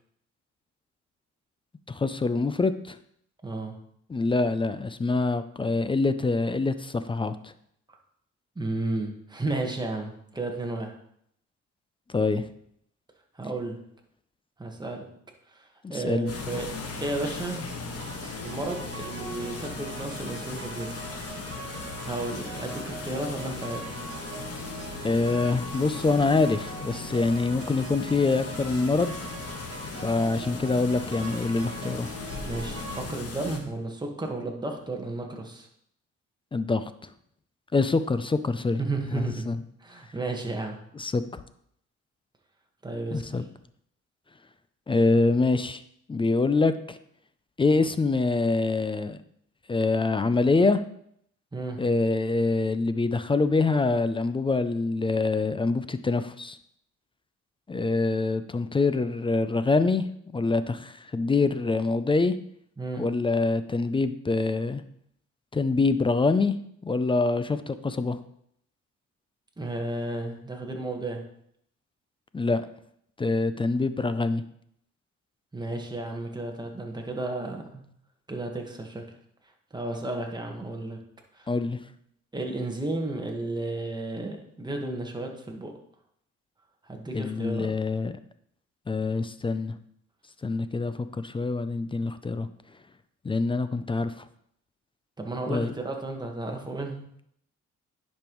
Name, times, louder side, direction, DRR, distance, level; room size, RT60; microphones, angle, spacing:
voice 1, 1.9-3.0 4.1-7.5 12.1-12.5 15.8-16.3 25.0-29.1 30.0-32.1 36.5-37.1 37.7-38.8 39.1-39.2 39.5-39.6 41.0-41.4 43.1-43.4 44.9-45.8 46.1-47.0 47.6-49.2 49.7-50.8 51.8-56.6 57.7-60.1 60.3-62.3 63.0-64.8 65.5-66.5 66.8-68.2 72.3-72.7 73.2-74.4 81.5-81.8 87.1-88.2 88.9-89.7 90.4-92.5 93.2-94.2 95.5-95.7, left 3 dB, 20° left, 12 dB, 0.4 m, -25 dB
voice 2, 3.4-3.7 8.5-10.9 13.3-13.8 14.6-15.0 15.5-16.7 17.0-17.7 18.4-21.0 22.0-24.1 32.4-35.7 38.5-39.5 39.8-40.8 42.8-43.2 51.5-51.8 62.8-63.0 69.6-71.2 75.5-77.8 78.3-79.0 79.7-81.0 81.3-81.5 82.3-85.7 86.8-87.7 95.2-97.0, right 2 dB, 15° right, 2 dB, 1.4 m, -33 dB
sound 1, 16.3-33.6, left 3 dB, 50° left, 1.4 m, -38 dB
sound 2, 18.0-33.0, right 2 dB, 50° right, 1.5 m, -42 dB
10.0 x 5.3 x 3.1 m, 0.70 s
cardioid pair, 90°, 30 cm